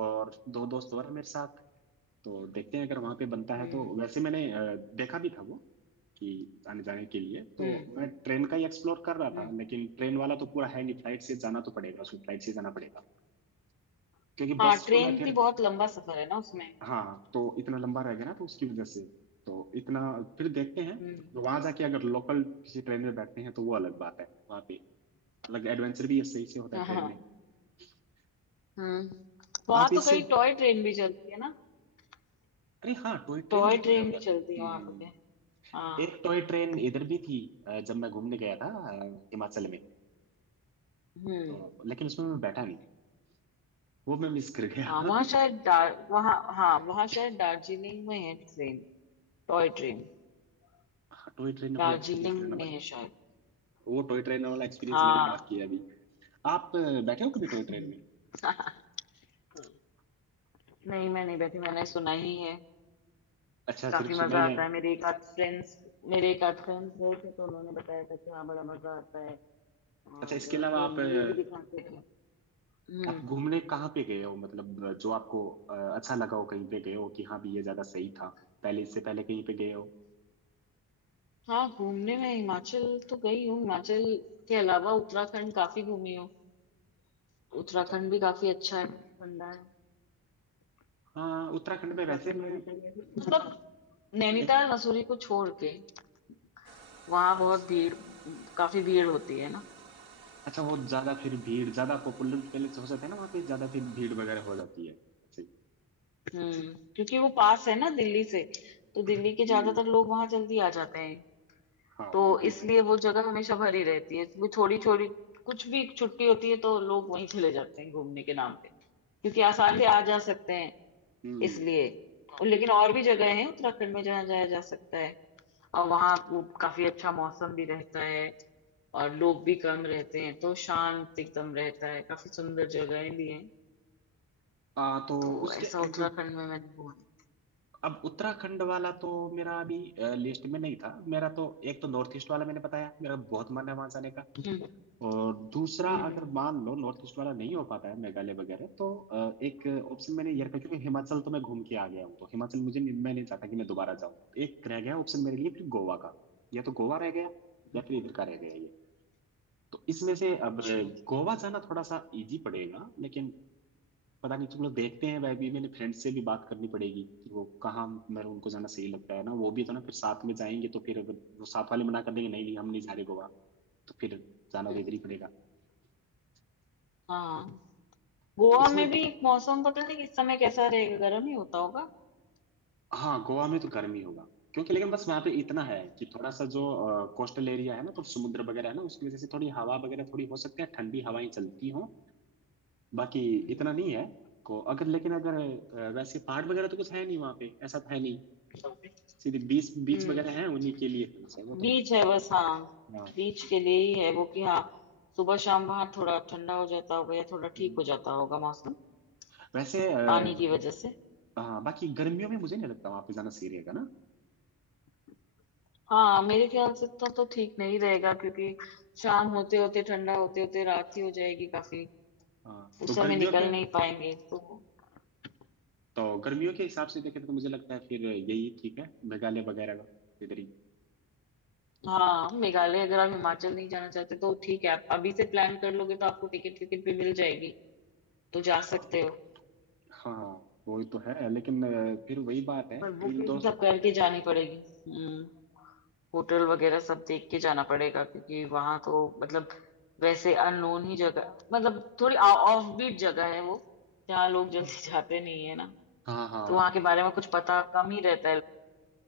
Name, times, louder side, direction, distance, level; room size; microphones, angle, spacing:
voice 1, 0.0-1.5 2.2-5.6 6.2-12.9 14.4-15.4 16.8-19.1 19.5-21.0 21.3-24.8 25.4-27.2 27.8-27.9 29.7-30.2 32.8-34.1 34.6-35.1 35.6-39.8 41.5-42.8 44.1-45.3 47.1-47.2 51.1-52.7 53.9-55.8 56.4-58.0 63.7-64.6 70.2-71.4 73.1-78.3 78.6-79.9 87.9-88.0 91.1-92.7 94.3-94.5 100.5-105.0 105.4-105.5 109.1-109.2 109.5-109.8 112.0-112.5 121.2-121.7 134.8-136.1 137.8-144.2 145.0-156.1 156.5-157.3 157.7-158.7 159.9-163.3 164.2-173.3 174.0-174.2 174.5-175.3 178.5-178.9 182.9-184.3 184.5-191.9 192.9-194.1 194.4-198.2 199.2-201.7 202.9-203.2 207.6-207.8 209.3-210.4 211.4-213.9 222.4-223.6 226.0-229.9 230.2-230.5 238.7-238.8 239.9-243.5 254.6-254.7 256.1-256.6, right 6 dB, 45° right, 0.7 m, -34 dB
voice 2, 3.6-3.9 7.6-7.8 9.3-9.5 14.6-16.7 21.0-21.2 26.7-27.1 28.8-29.2 29.7-31.5 33.5-35.1 35.7-36.0 41.2-41.6 44.9-48.9 49.5-50.1 51.8-53.1 54.9-55.4 57.8-57.9 58.4-58.7 59.5-59.7 60.8-62.6 63.9-65.7 66.0-69.4 70.1-72.0 72.9-73.2 81.5-86.3 87.5-89.7 92.0-93.6 94.1-95.8 97.1-99.6 106.3-111.2 112.1-115.1 115.5-118.6 119.2-120.7 121.4-122.0 122.3-125.1 125.7-128.3 128.9-133.5 135.2-136.9 144.3-144.7 145.9-146.3 150.3-150.5 174.7-174.8 177.1-177.6 178.4-181.9 198.5-198.7 199.9-200.2 201.5-202.7 203.0-204.7 205.2-208.8 210.1-210.9 215.9-221.9 222.8-224.6 231.8-237.5 238.3-239.2 242.8-245.3 246.1-249.6 250.0-253.6 254.1-255.7 256.5-258.4, left 8 dB, 55° left, 0.7 m, -28 dB
sound 1, 96.6-104.6, right 5 dB, 85° right, 1.4 m, -53 dB
27.5 x 17.0 x 7.0 m
supercardioid pair, 45°, 37 cm